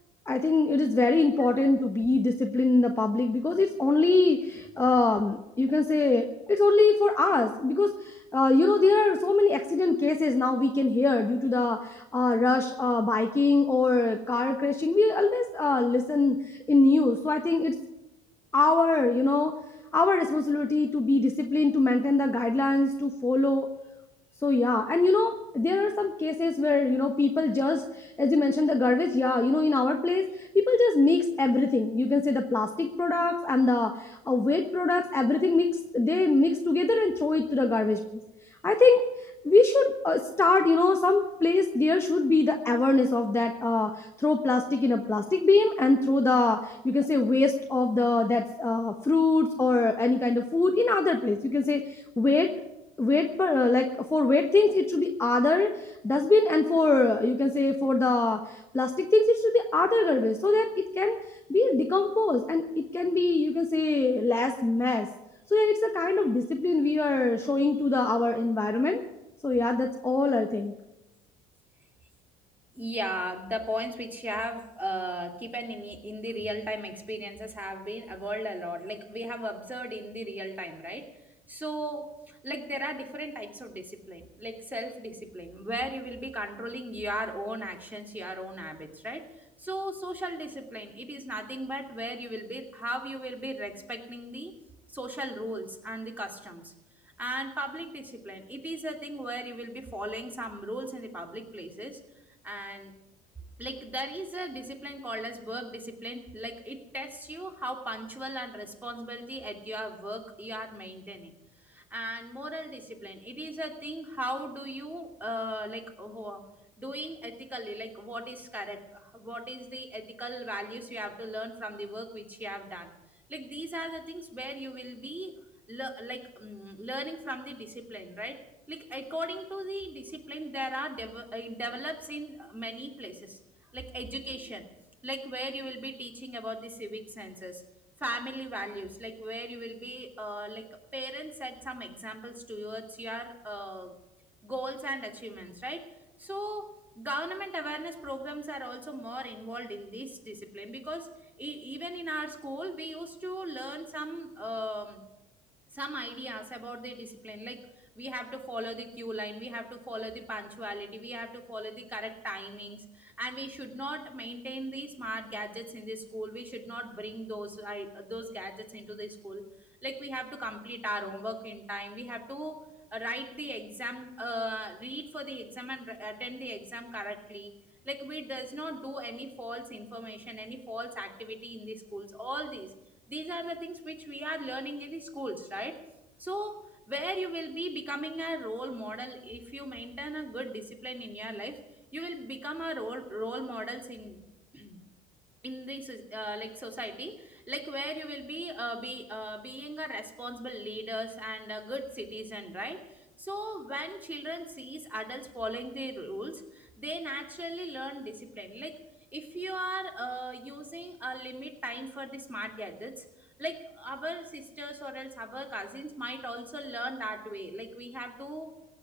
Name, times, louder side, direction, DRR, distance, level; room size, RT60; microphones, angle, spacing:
voice 1, 0.3-17.8 18.5-19.5 19.9-23.7 24.4-38.2 38.6-52.5 53.0-65.1 65.5-69.0 69.4-70.7, left 3 dB, 15° left, 4 dB, 1.2 m, -24 dB
voice 2, 72.7-81.1 81.5-94.5 94.9-96.7 97.2-102.0 102.3-102.9 103.6-111.3 111.6-116.4 116.8-122.9 123.3-125.3 125.7-128.4 128.7-133.4 133.7-134.7 135.0-137.6 138.0-140.7 140.9-144.0 144.4-155.0 155.7-169.4 169.8-172.7 172.9-177.5 177.8-182.7 183.1-185.8 186.2-191.6 191.9-194.2 194.5-194.8 195.4-208.8 209.1-213.0 213.4-218.5, equal, 10° right, 3 dB, 2.8 m, -38 dB
17.0 x 8.0 x 9.6 m, 0.95 s
supercardioid pair, 90°, 17 cm